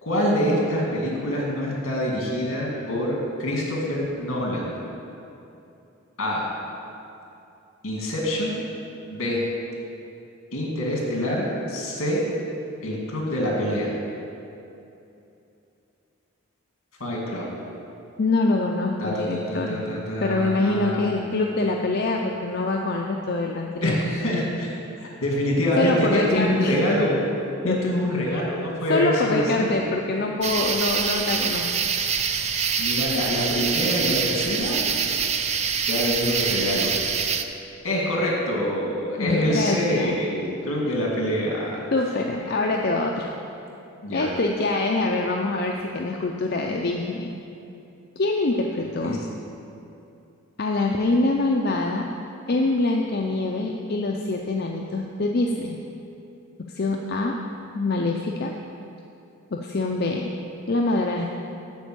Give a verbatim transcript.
¿Cuál de estas películas no está dirigida por Christopher Nolan? A. Inception. B. Interestelar. C. El Club de la Pelea. Fight Club. No lo conozco, Ta, ta, directo, ta, ta, ta, ta. pero me imagino que es el Club de la Pelea porque no va con el resto del anterior. Definitivamente, Solo por ya el tienes un cante. regalo. Ya tienes un regalo, no puede Solo por el ser. cante, porque no puedo, no, no la conozco. Mira, la, la primera y la tercera ya tienes un regalo. Es correcto, es el C, Club de la Pelea. Súper, ahora te va otro. Ya. Este ya es, a ver, vamos a ver si tenés cultura de Disney. ¿Quién interpretó a la reina malvada en Blancanieves y los siete enanitos de Disney? Opción A, Maléfica. Opción B, la madrastra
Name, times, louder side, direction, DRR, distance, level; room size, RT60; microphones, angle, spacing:
voice 1, 0.0-4.7 6.2-6.5 7.8-8.5 9.1-9.4 10.5-12.3 12.8-13.9 17.0-17.5 19.0-21.2 23.8-24.7 25.0-27.2 27.6-29.7 32.8-34.8 35.9-36.9 37.8-41.8 44.0-44.3 49.0-49.2, equal, 70° left, -2 dB, 2.2 m, -25 dB
voice 2, 18.2-19.8 20.2-24.0 25.8-26.7 27.6-27.8 28.3-28.4 28.9-31.7 39.2-40.2 41.9-43.3 44.1-47.3 48.2-49.2 50.6-52.1 52.5-55.8 56.7-57.4 57.7-58.5 59.5-60.3 60.7-61.3, left 2 dB, 45° left, 0 dB, 0.5 m, -24 dB
sound 1, 30.4-37.4, right 6 dB, 30° right, 0.4 m, -25 dB
12.5 x 4.5 x 7.8 m, 2.8 s
head